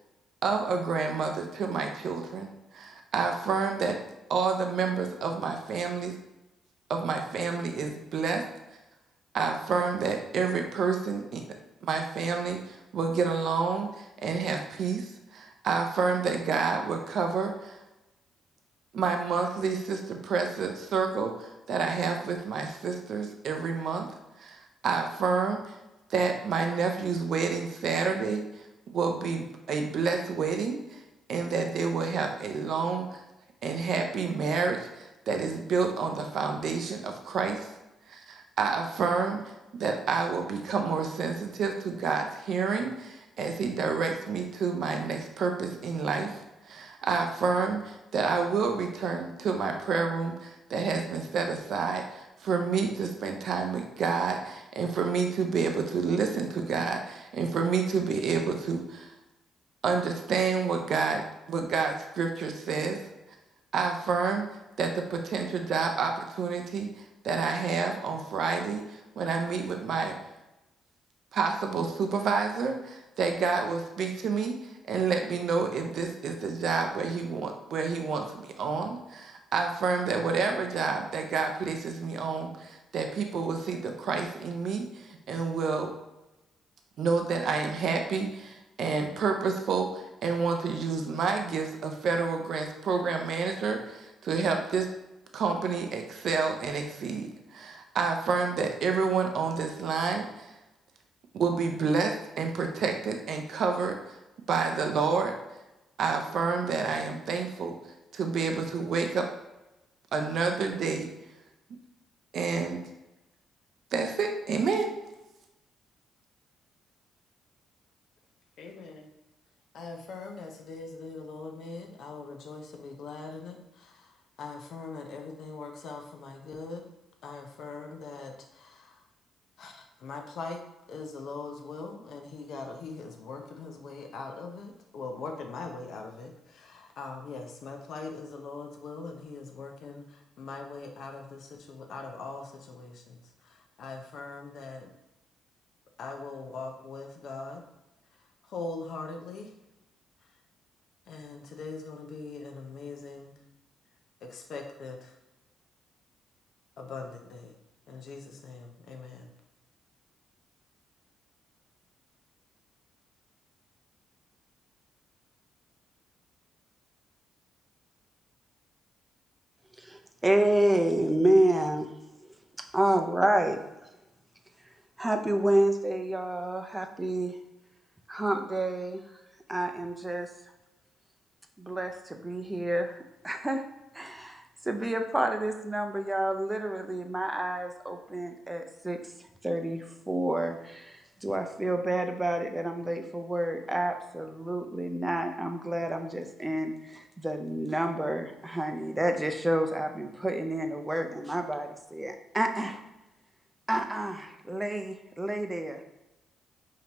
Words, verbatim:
of a grandmother to my children. I affirm that all the members of my family, of my family is blessed. I affirm that every person in my family will get along and have peace. I affirm that God will cover my monthly Sister Present circle that I have with my sisters every month. I affirm that my nephew's wedding Saturday will be a blessed wedding and that they will have a long and happy marriage that is built on the foundation of Christ. I affirm that I will become more sensitive to God's hearing as He directs me to my next purpose in life. I affirm that I will return to my prayer room that has been set aside for me to spend time with God and for me to be able to listen to God and for me to be able to understand what God, what God's scripture says. I affirm that the potential job opportunity that I have on Friday when I meet with my possible supervisor, that God will speak to me and let me know if this is the job where he want, where he wants me on. I affirm that whatever job that God places me on, that people will see the Christ in me and will know that I am happy and purposeful and want to use my gifts of federal grants program manager to help this company excel and exceed. I affirm that everyone on this line will be blessed and protected and covered by the Lord. I affirm that I am thankful to be able to wake up another day. And that's it. Amen. Amen. I affirm that today is the day the Lord made. I will rejoice and be glad in it. I affirm that everything works out for my good. I affirm that my plight is the Lord's will, and He got He is working His way out of it. Well, working my way out of it. Um, yes, my plight is the Lord's will, and He is working my way out of this situ out of all situations. I affirm that I will walk with God wholeheartedly, and today is going to be an amazing, expected, abundant day. In Jesus' name, amen. Amen. All right. Happy Wednesday, y'all. Happy hump day. I am just blessed to be here. To be a part of this number, y'all. Literally, my eyes opened at six thirty-four. Do I feel bad about it that I'm late for work? Absolutely not. I'm glad I'm just in the number, honey. That just shows I've been putting in the work, and my body said, uh-uh, uh-uh, lay, lay there.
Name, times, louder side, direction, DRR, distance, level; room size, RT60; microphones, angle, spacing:
voice 1, 0.4-4.0 4.3-6.1 6.9-8.4 9.3-11.5 11.8-17.8 18.9-24.1 24.4-25.8 26.1-31.0 31.3-33.2 33.6-37.7 38.1-46.4 46.7-59.1 59.8-63.0 63.7-64.4 64.8-70.1 71.3-74.6 74.9-85.9 87.0-94.9 95.3-100.5 101.3-104.2 104.5-105.3 106.0-107.7 108.1-109.3 110.1-111.1 112.3-112.8 113.9-114.9, right 5 dB, 65° right, 4 dB, 0.5 m, -29 dB
voice 2, 118.6-119.1 119.7-123.9 124.4-126.8 127.2-128.3 128.6-128.8 129.6-130.6 130.9-140.0 140.4-143.2 143.8-144.9 146.0-147.6 148.5-149.5 151.1-153.4 154.3-155.1 156.8-157.5 157.9-159.3, left 3 dB, 65° left, 3 dB, 0.6 m, -41 dB
voice 3, 169.8-171.9 172.2-172.4 172.7-173.6 175.0-177.4 178.1-179.0 179.5-180.3 181.6-183.0 183.2-183.6 183.9-189.0 189.4-202.8 203.7-205.8, right 1 dB, 15° right, 6 dB, 0.5 m, -29 dB
5.1 x 2.8 x 2.9 m, 0.97 s
cardioid pair, 90°, 0 cm